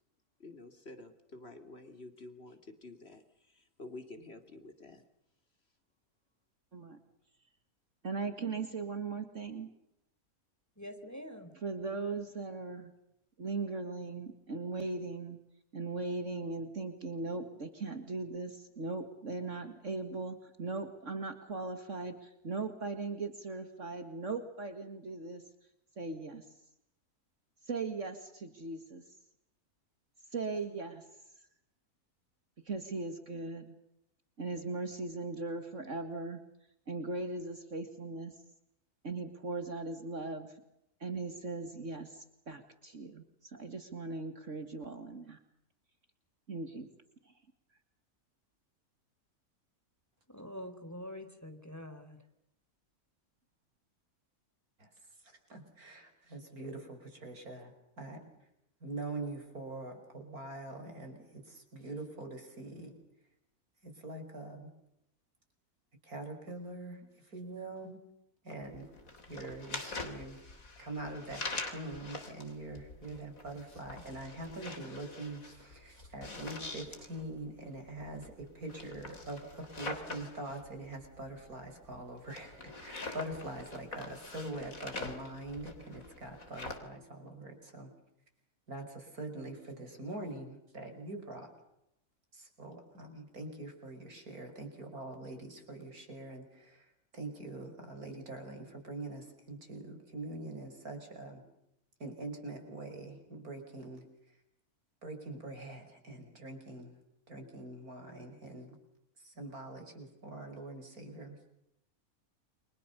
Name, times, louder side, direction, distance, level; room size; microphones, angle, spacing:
voice 1, 0.4-3.2 3.5-5.0, left 2 dB, 40° left, 2.8 m, -50 dB
voice 2, 8.0-9.7 11.6-12.9 13.4-15.4 15.7-25.4 26.0-26.5 27.6-29.2 30.3-31.0 32.6-33.8 34.4-36.4 36.9-38.3 39.0-40.6 41.0-45.4 46.5-46.9 47.2-47.3, right 3 dB, 55° right, 2.4 m, -39 dB
voice 3, 10.8-11.5 50.3-52.2, left 1 dB, 10° left, 3.8 m, -45 dB
voice 4, 55.2-58.2 58.8-62.9 63.8-64.7 66.0-68.0 68.4-68.9 69.3-70.4 70.8-87.9 88.7-91.5 92.3-101.4 102.0-104.1 105.0-107.0 107.3-108.8 109.2-111.4, right 2 dB, 70° right, 6.0 m, -44 dB
sound 1, 68.6-86.8, left 3 dB, 65° left, 3.9 m, -45 dB
30.0 x 24.5 x 6.9 m
omnidirectional pair, 1.6 m